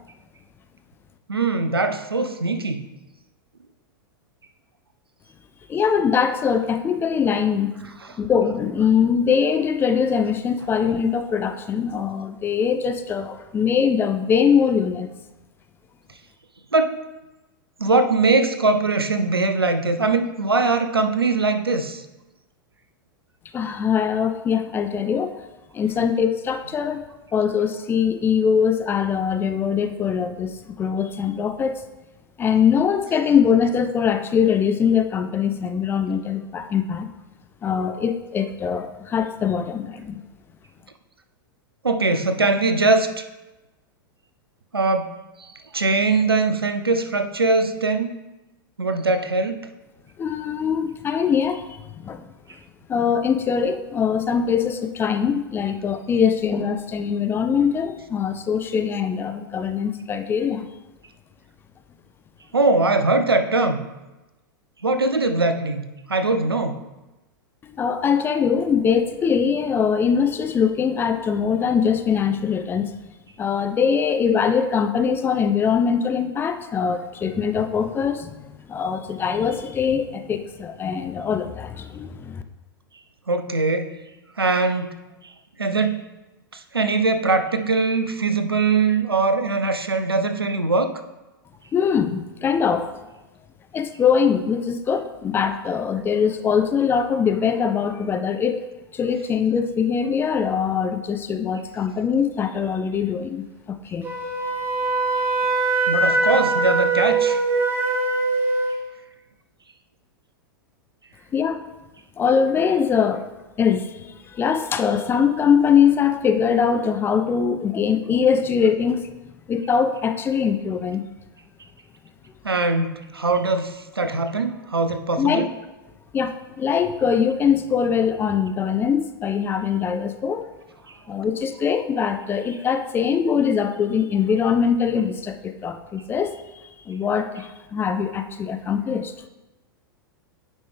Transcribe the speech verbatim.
Hmm, that's so sneaky. Yeah, but that's uh, technically lying. Though mm, they did reduce emissions per unit of production, uh, they just uh, made uh, way more units. But what makes corporations behave like this? I mean, why are companies like this? Uh, yeah, I'll tell you. Incentive structure. Also, C E Os are uh, rewarded for uh, this growth and profits, and no one's getting bonuses for actually reducing their company's environmental ipa- impact. Uh, if it uh, hurts the bottom line. Okay, so can we just uh, change the incentive structures then? Would that help? Mm, I mean, yeah. Uh, in theory, uh, some places are trying, like uh, E S G investing, environmental, uh, social, and uh, governance criteria. Oh, I've heard that term. What is it exactly? I don't know. Uh, I'll tell you, basically, uh, investors looking at more than just financial returns. Uh, they evaluate companies on environmental impact, uh, treatment of workers, uh, so diversity, ethics, uh, and all of that. Okay. And is it anyway practical, feasible, or in a nutshell, does it really work? Hmm, kind of. It's growing, which is good, but uh, there is also a lot of debate about whether it actually changes behavior or just rewards companies that are already doing okay. But of course, there's a catch. Yeah, always uh, is. Plus, uh, some companies have figured out how to gain E S G ratings without actually improving. And how does that happen? How is it possible? Like, yeah, like uh, you can score well on governance by having diverse board, uh, which is great. But uh, if that same board is approving environmentally destructive practices, what have you actually accomplished?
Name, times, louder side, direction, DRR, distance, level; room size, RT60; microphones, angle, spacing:
voice 1, 1.3-2.8 8.0-8.1 16.7-17.0 17.8-22.0 41.8-43.2 44.7-45.1 45.7-48.1 48.8-49.6 62.5-63.9 64.8-66.8 83.3-83.9 84.4-85.0 85.2-85.3 85.6-86.0 86.5-90.9 105.9-107.4 122.4-125.5 130.9-131.0, right 3 dB, 85° right, 9 dB, 0.5 m, -21 dB
voice 2, 5.7-7.8 8.2-15.1 23.5-25.4 25.7-27.0 27.3-31.8 32.4-37.1 37.6-40.2 50.2-52.2 52.9-60.7 67.8-72.9 73.4-82.4 91.7-92.9 93.7-98.6 98.9-104.1 111.3-111.7 112.2-113.3 113.6-119.0 119.5-121.0 125.2-125.4 126.1-130.5 131.1-139.1, left 7 dB, 20° left, 8 dB, 0.5 m, -22 dB
Wind instrument woodwind instrument, 104.0-108.8, right 3 dB, 20° right, 1.4 m, -22 dB
9.0 x 5.2 x 3.4 m, 1.1 s
figure-of-eight pair, 95°, 12 cm